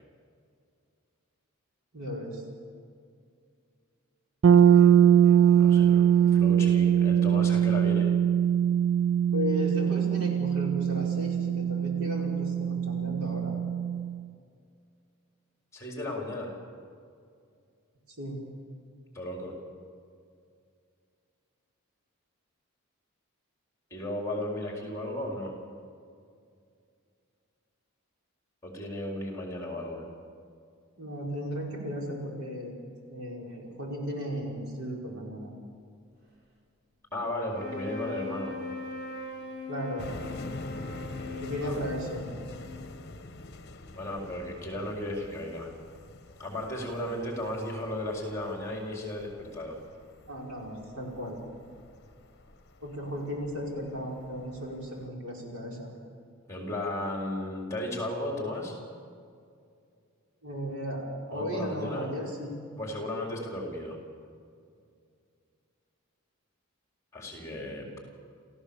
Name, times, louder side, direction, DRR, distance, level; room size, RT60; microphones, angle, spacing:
voice 1, 1.9-2.4 9.3-13.5 18.1-18.4 31.0-32.7 33.1-35.5 39.7-40.1 41.4-42.3 46.9-47.1 50.3-51.4 52.8-55.9 60.4-62.7, equal, 90° right, -2 dB, 5.9 m, -35 dB
sound 1, 4.4-14.2, right 9 dB, 70° right, 0.4 m, -22 dB
voice 2, 5.6-6.0 6.3-8.1 15.7-16.5 19.1-19.5 23.9-25.5 28.6-30.0 37.1-38.5 41.6-41.8 43.9-45.7 46.4-49.8 56.5-58.7 61.3-62.1 62.8-64.0 67.1-67.9, left 1 dB, 15° left, -1 dB, 4.3 m, -35 dB
sound 2, 37.4-42.9, left 3 dB, 50° right, 7.0 m, -40 dB
sound 3, 40.0-55.1, left 2 dB, 50° left, 1.2 m, -45 dB
29.0 x 15.0 x 7.2 m, 2.3 s
head